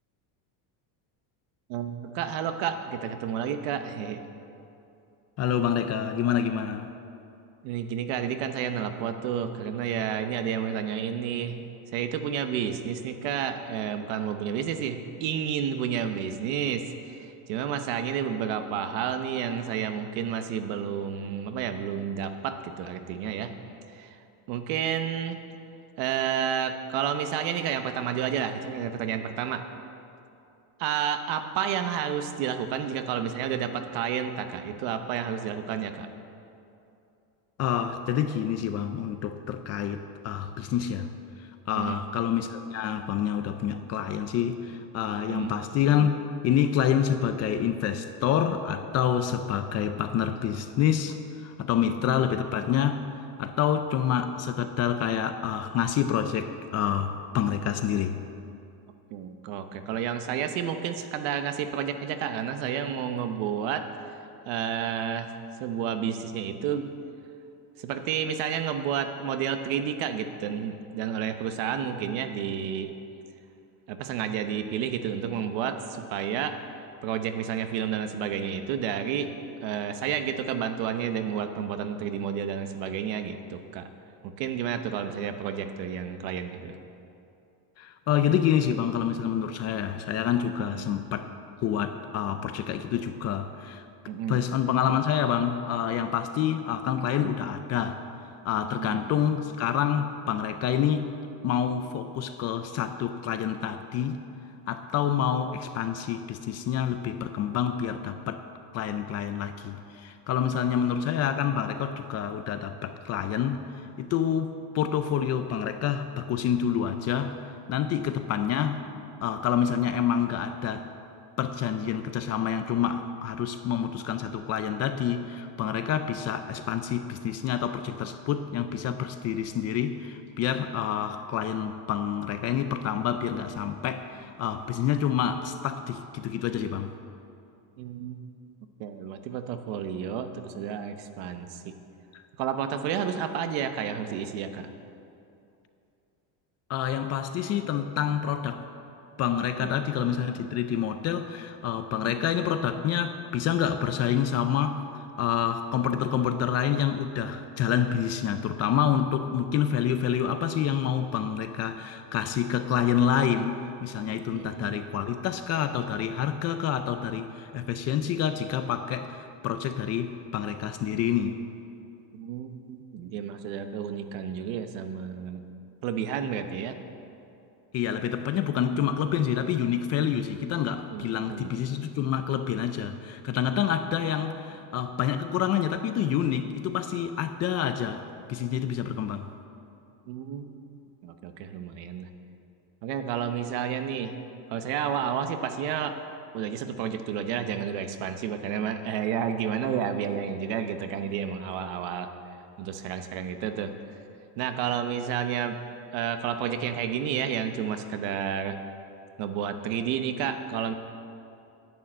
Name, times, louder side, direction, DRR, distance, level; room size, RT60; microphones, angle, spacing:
voice 1, 1.7-4.3 7.6-23.6 23.9-24.2 24.5-25.4 26.0-29.6 30.8-36.1 41.7-42.0 45.3-45.5 51.8-51.9 59.1-64.2 64.5-65.3 65.6-66.9 67.8-72.9 73.9-76.6 77.0-79.3 79.6-83.9 84.2-86.8 90.7-90.9 94.1-94.4 98.8-99.0 117.9-118.0 137.8-138.2 138.8-141.7 142.4-144.7 149.6-149.7 152.0-152.1 164.3-164.8 172.1-175.4 175.8-176.8 180.9-181.5 190.1-190.6 191.0-192.1 192.8-194.1 194.5-195.9 196.3-202.1 202.6-203.7 204.4-205.6 205.9-208.6 209.2-210.7, right 8 dB, 65° right, 8 dB, 1.1 m, -31 dB
voice 2, 5.4-6.9 37.6-41.1 41.4-46.1 46.4-53.0 53.4-58.2 87.8-91.3 91.6-93.9 94.3-98.0 98.4-101.1 101.4-104.2 104.7-108.4 108.7-118.9 119.2-120.9 121.4-136.9 142.1-142.2 146.7-148.7 149.2-171.4 177.7-189.3, left 9 dB, 35° left, 9 dB, 0.5 m, -27 dB
10.5 x 9.2 x 7.4 m, 2.7 s
cardioid pair, 155°, 47 cm